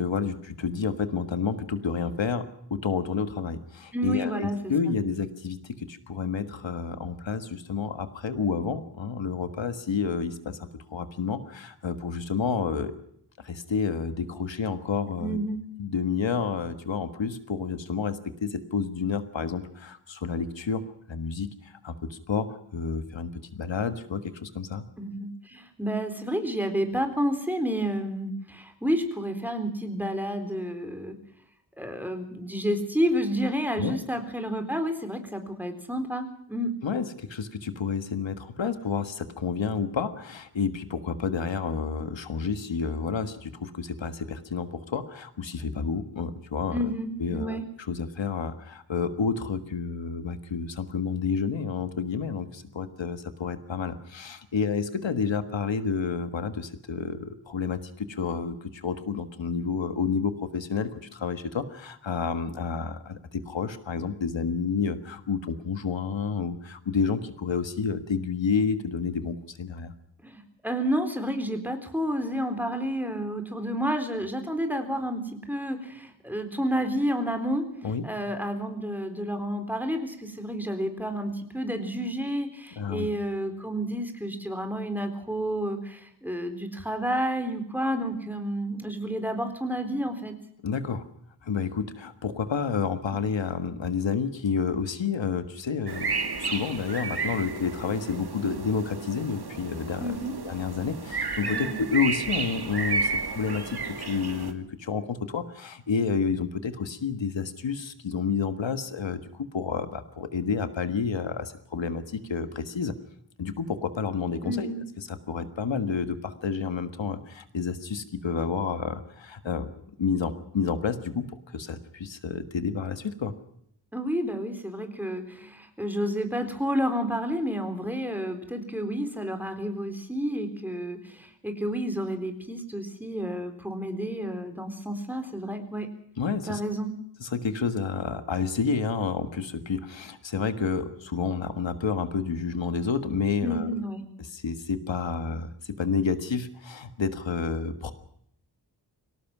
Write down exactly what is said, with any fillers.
Heu, voilà, tu te dis, en fait, mentalement, plutôt que de rien faire, autant retourner au travail et heu, Oui, voilà, est-ce c'est ça. qu'il y a des activités que tu pourrais mettre, heu, en place justement après ou avant, hein, le repas si, heu, il se passe un peu trop rapidement, heu, pour justement, heu, rester, heu, décroché encore, heu, Mmh mh. une demi heure, heu, tu vois, en plus pour justement respecter cette pause d'une heure, par exemple, soit la lecture, la musique, un peu de sport, heu, faire une petite balade, tu vois, quelque chose comme ça? Mmh mh. Bah, c'est vrai que j'y avais pas pensé, mais hem, oui, je pourrais faire une petite balade, heu heu, digestive, je dirais, à Ouais. juste après le repas. Oui, c'est vrai que ça pourrait être sympa. Mmh. Ouais, c'est quelque chose que tu pourrais essayer de mettre en place pour voir si ça te convient ou pas et puis pourquoi pas derrière, heu, changer si, heu, voilà, si tu trouves que c'est pas assez pertinent pour toi ou s'il fait pas beau, heu, tu vois, heu et Mmh mh. heu, Ouais. quelque chose à faire, heu heu, autre que, bah, que simplement «déjeuner», hein, entre guillemets, donc ça pourrait être, ça pourrait être pas mal et heu, est-ce que tu as déjà parlé de, voilà, de cette, heu, problématique que tu re que tu retrouves dans ton niveau, heu, au niveau professionnel quand tu travailles chez toi à, mmh, à à tes proches, par exemple des amis, heu, ou ton conjoint ou ou des gens qui pourraient aussi, heu, t'aiguiller, te donner des bons conseils derrière? Heu, non, c'est vrai que j'ai pas trop osé en parler, heu, autour de moi. Je j'attendais d'avoir un petit peu, heu, ton avis en amont, heu, Oui. avant de de leur en parler, parce que c'est vrai que j'avais peur un petit peu d'être jugée Ah oui. et heu, qu'on me dise que j'étais vraiment une accro, heu heu, du travail ou quoi, donc hem, je voulais d'abord ton avis, en fait. D'accord. Eh bah, écoute, pourquoi pas, heu, en parler à, mmh, à des amis qui, heu, aussi, heu, tu sais, heu, souvent d'ailleurs maintenant le télétravail s'est beaucoup de démocratisé depuis, heu, der Mmh ces mh. dernières années, donc peut-être qu'eux aussi ont ont cette problématique que tu que tu rencontres toi et heu, ils ont peut-être aussi des astuces qu'ils ont mises en place, heu, du coup pour, heu, bah, pour aider à pallier, heu, à cette problématique, heu, précise. Du coup, pourquoi pas leur demander Mmh conseil? Parce que mh. ça pourrait être pas mal de de partager en même temps, heu, les astuces qu'ils peuvent avoir, heu heu, mises en mises en place du coup pour que ça puisse, heu, t'aider par la suite, quoi. Oui, bah, oui, c'est vrai que, heu, j'osais pas trop leur en parler, mais en vrai, heu, peut-être que oui, ça leur arrive aussi et que et que oui, ils auraient des pistes aussi, heu, pour m'aider, heu, dans ce sens-là, c'est vrai, ouais, Ouais, tu ce as s raison. ce serait quelque chose à à essayer, hein, en plus, puis c'est vrai que souvent on a on a peur un peu du jugement des autres, mais heu, Mmh mh, ouais. c'est c'est pas, heu, c'est pas négatif d'être, heu, pro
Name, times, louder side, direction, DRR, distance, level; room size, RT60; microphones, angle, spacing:
voice 1, 0.0-12.9 13.4-15.4 15.8-20.8 21.1-24.9 33.8-34.0 36.8-46.8 47.2-69.9 77.8-78.1 82.8-83.1 90.6-91.0 91.4-112.9 113.4-114.7 115.0-119.7 120.0-123.3 136.2-136.6 137.2-143.7 144.2-147.9, left 5 dB, 85° left, 9 dB, 1.7 m, -30 dB
voice 2, 3.9-4.7 15.2-15.6 25.0-31.2 31.8-36.7 46.7-47.6 70.2-90.3 93.1-93.2 100.0-100.3 101.5-101.8 114.4-114.8 123.9-135.9 136.5-136.9 143.4-144.0, equal, 5° right, 6 dB, 4.0 m, -30 dB
sound 1, 95.9-104.5, right 4 dB, 60° right, 2.4 m, -32 dB
24.5 x 18.0 x 6.1 m, 0.70 s
wide cardioid pair, 100°, 44 cm